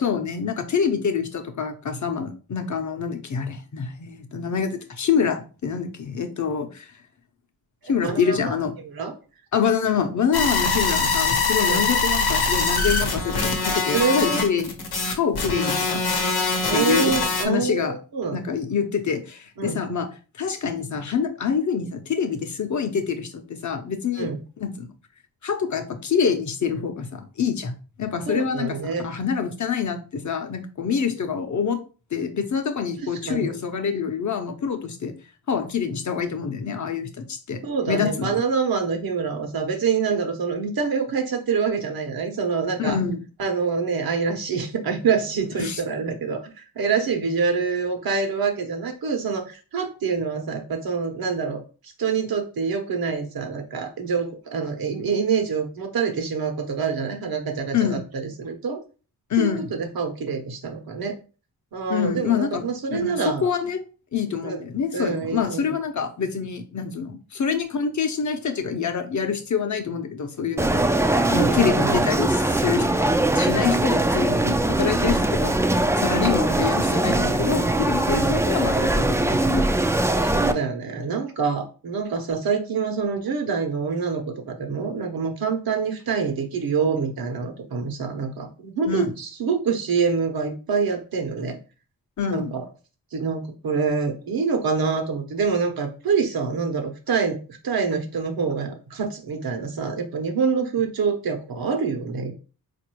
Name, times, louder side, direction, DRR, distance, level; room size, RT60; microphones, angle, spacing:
voice 1, 0.0-6.9 7.9-8.7 9.5-14.7 15.0-16.0 16.7-18.0 18.3-20.1 20.4-24.3 24.6-24.9 25.4-31.8 32.1-35.1 35.5-37.6 37.9-38.3 42.8-43.2 45.6-45.8 57.7-58.0 59.3-59.6 61.9-62.6 62.9-63.8 64.1-72.9 73.3-75.6 76.0-79.6 88.9-89.1 92.2-92.6, left 6 dB, 50° left, 7 dB, 0.7 m, -26 dB
voice 2, 7.8-8.5 8.8-9.1 11.6-11.8 13.9-14.4 16.7-18.4 19.6-19.8 24.2-24.4 28.3-29.1 33.0-33.5 37.6-43.0 43.4-58.8 59.4-61.1 61.7-63.5 64.4-64.6 64.9-65.7 71.3-72.0 78.0-78.3 80.2-91.6 92.3-92.7 93.1-102.3, right 5 dB, 65° right, 5 dB, 0.9 m, -26 dB
sound 1, 10.3-17.4, left 4 dB, 80° left, 0.9 m, -23 dB
sound 2, 70.6-80.5, right 1 dB, 10° right, 0.3 m, -21 dB
4.1 x 2.6 x 3.0 m, 0.35 s
cardioid pair, 55°, 38 cm